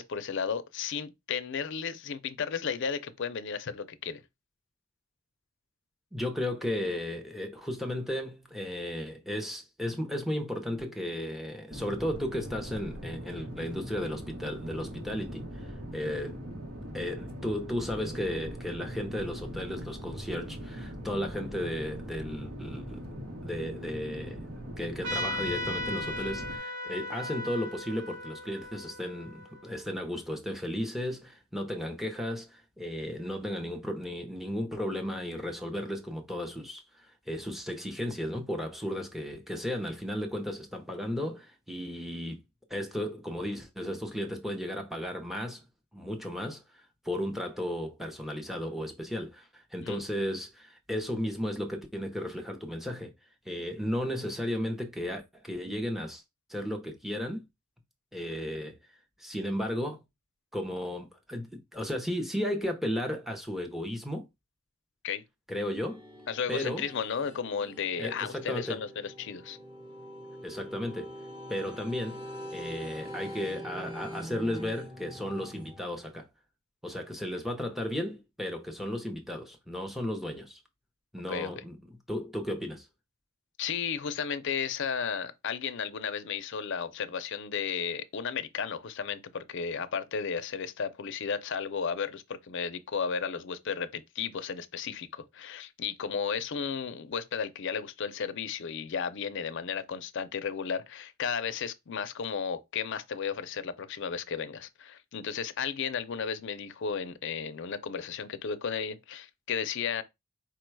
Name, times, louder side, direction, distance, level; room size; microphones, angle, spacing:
voice 1, 0.0-4.2 49.8-50.0 65.0-65.2 66.3-69.6 81.3-81.5 83.6-110.0, left 6 dB, 55° left, 0.5 m, -34 dB
voice 2, 6.1-16.4 16.9-23.0 23.4-24.5 24.8-42.4 42.7-45.6 45.9-53.1 53.5-56.2 56.5-57.4 58.1-58.8 59.2-60.0 60.5-64.3 65.5-66.0 66.5-66.8 68.0-68.8 70.4-71.1 71.5-72.3 72.5-76.3 76.8-80.6 81.1-82.9, left 1 dB, ahead, 0.7 m, -34 dB
sound 1, 11.7-26.6, equal, 80° right, 1.2 m, -41 dB
Trumpet, 25.0-30.1, left 1 dB, 55° right, 1.1 m, -37 dB
sound 2, 65.8-75.8, equal, 20° right, 1.0 m, -44 dB
4.6 x 2.2 x 4.6 m
head